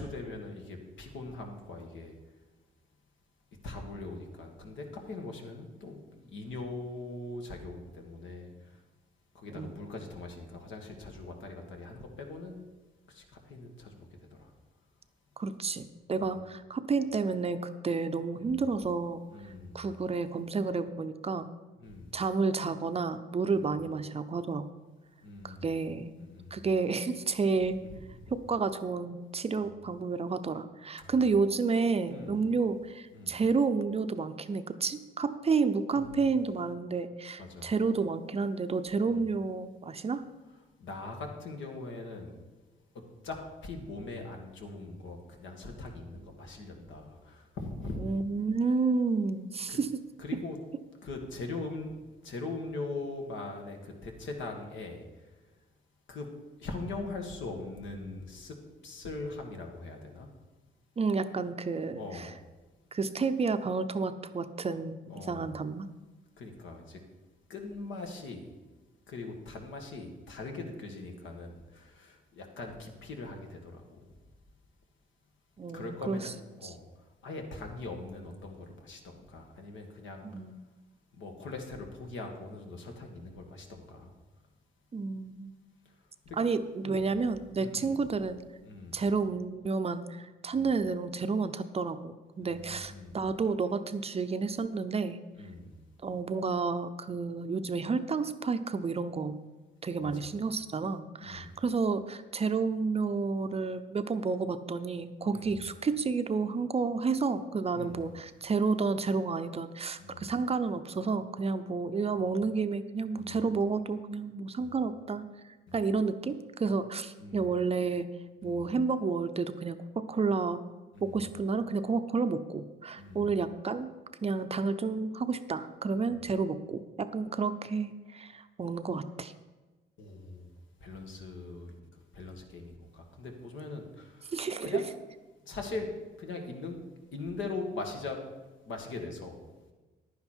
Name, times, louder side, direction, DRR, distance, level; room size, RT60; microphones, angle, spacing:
voice 1, 0.0-2.1 3.6-8.5 9.4-12.7 13.1-14.0 14.4-14.5 16.1-16.3 18.4-18.7 19.3-19.9 21.8-22.1 23.5-23.6 25.2-25.8 26.2-26.6 27.9-28.0 29.6-29.7 31.0-31.3 32.0-32.5 33.1-33.4 35.9-36.3 37.4-37.7 39.0-39.2 40.8-42.3 43.2-43.4 43.6-48.0 49.7-49.8 50.2-50.6 51.0-51.9 52.2-55.0 56.1-56.3 56.6-58.6 58.8-60.3 61.9-62.4 65.1-65.5 66.4-67.0 67.5-68.5 69.1-74.0 75.7-76.3 76.6-76.8 77.2-79.0 79.3-80.2 81.2-84.1 86.3-86.4 86.8-87.1 87.5-88.1 88.6-89.1 90.5-90.7 92.4-93.2 95.3-95.8 100.0-100.3 101.2-101.6 105.3-105.6 107.7-108.2 110.0-110.3 113.2-113.4 114.6-114.7 115.7-115.8 116.7-116.8 117.2-117.5 118.4-118.7 120.9-121.3 123.0-123.4 126.0-126.1 130.0-130.5 130.8-131.7 132.1-134.3 134.6-134.9 135.5-135.9 136.2-136.8 137.1-138.3 138.7-139.4, left 3 dB, 75° left, 3 dB, 1.9 m, -41 dB
voice 2, 15.4-21.6 22.1-24.6 25.4-26.1 26.5-27.8 28.3-40.3 48.0-50.0 50.3-50.4 61.0-62.3 62.9-65.9 75.6-76.3 76.6-76.7 80.2-80.6 84.9-85.5 86.4-88.4 88.9-95.2 96.0-99.4 99.8-115.2 115.7-118.1 118.4-120.6 121.0-123.9 124.2-129.3 134.3-134.8, right 4 dB, 30° right, 10 dB, 0.6 m, -31 dB
10.5 x 9.7 x 4.5 m, 1.2 s
cardioid pair, 90°, 20 cm